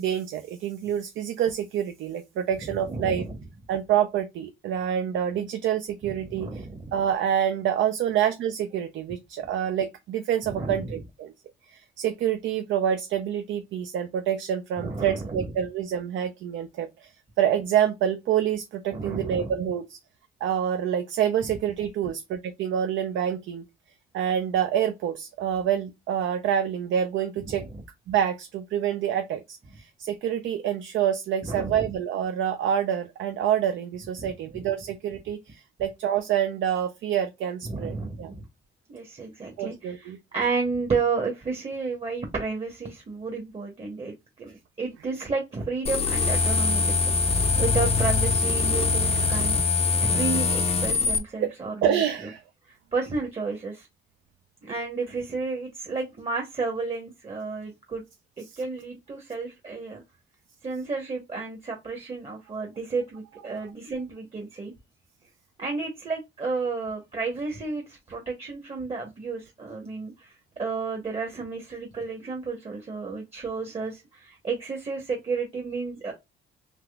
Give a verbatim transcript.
danger. It includes physical security, like protection of life and property, and uh, digital security, uh, and also national security, which uh, like defense of a country, we can say. Security provides stability, peace, and protection from threats like terrorism, hacking, and theft. For example, police protecting the neighborhoods, or like cybersecurity tools protecting online banking, and uh, airports. Uh, while uh, traveling, they are going to check bags to prevent the attacks. Security ensures like survival or uh, order and order in the society. Without security, like chaos and uh, fear can spread. Yeah, Yes, exactly. what's your view? And uh, if we say why privacy is more important, it it is like freedom and autonomy. Like without privacy, users can freely express themselves or make like, personal choices. And if we say it's like mass surveillance, uh, it could it can lead to self uh, censorship and suppression of uh, dissent. We, uh, dissent we can say. And it's like uh, privacy, it's protection from the abuse. uh, I mean, uh, there are some historical examples also which shows us excessive security means uh,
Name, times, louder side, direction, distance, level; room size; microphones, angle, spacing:
voice 1, 0.0-3.2 3.7-6.7 6.9-11.3 11.7-17.1 17.4-20.0 20.4-23.6 24.1-27.6 28.1-37.9 38.2-38.3 39.6-40.2 51.4-51.5 51.8-52.4, right 9 dB, 75° right, 0.5 m, -27 dB
voice 2, 2.6-3.5 6.0-6.9 10.4-11.0 14.8-15.5 18.9-19.5 27.4-27.8 31.4-31.9 34.2-34.7 37.7-38.4 38.9-49.5 50.0-52.3 52.7-53.9 54.6-58.0 58.4-60.0 60.6-64.7 65.6-76.1, right 4 dB, 30° right, 0.9 m, -32 dB
sound 1, 45.8-51.2, left 4 dB, 30° left, 0.5 m, -23 dB
3.5 x 2.9 x 2.2 m
cardioid pair, 90°, 20 cm